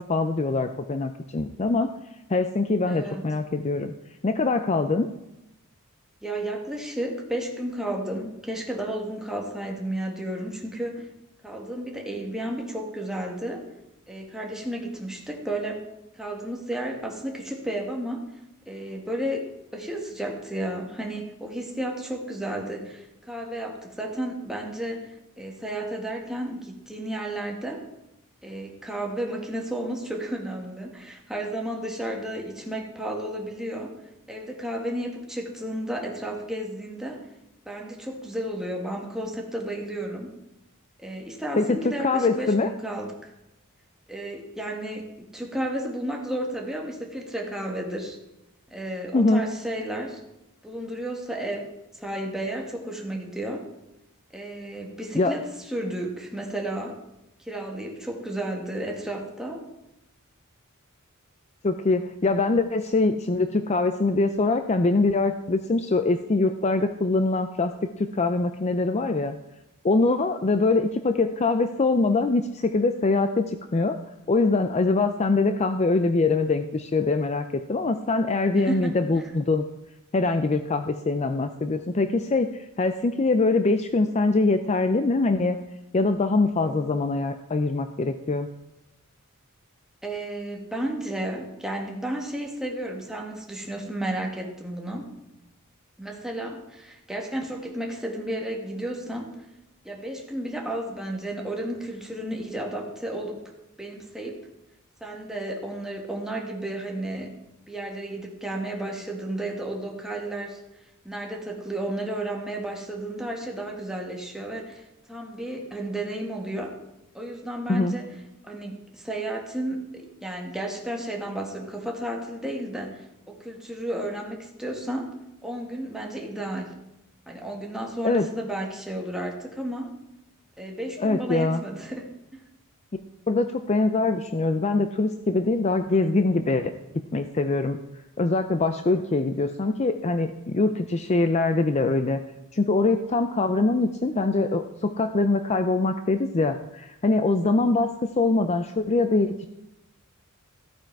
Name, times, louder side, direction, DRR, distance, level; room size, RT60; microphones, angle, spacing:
voice 1, 0.0-1.9 2.3-3.9 4.2-5.1 41.6-42.7 49.1-49.4 55.1-55.3 61.6-67.7 68.0-69.4 69.8-74.0 74.3-79.6 80.1-82.5 82.8-85.6 85.9-88.5 117.7-117.9 128.0-128.3 131.0-131.6 133.3-136.7 137.1-137.8 138.2-142.2 142.5-149.5, left 3 dB, 30° left, 9 dB, 0.5 m, -23 dB
voice 2, 2.9-3.2 6.2-11.1 11.4-13.6 14.1-15.8 16.1-18.3 18.7-27.8 28.4-33.9 34.3-37.2 37.7-40.3 41.0-43.3 44.1-48.2 48.7-50.2 50.6-51.7 51.9-53.7 54.3-57.0 57.4-59.6 78.5-79.3 90.0-95.1 96.0-99.4 99.8-103.4 103.8-104.4 105.0-107.3 107.7-110.6 111.0-116.8 117.1-118.1 118.4-125.1 125.4-126.7 127.3-129.9 130.6-132.1, right 1 dB, ahead, 0 dB, 1.9 m, -32 dB
14.5 x 8.9 x 4.7 m, 0.90 s
head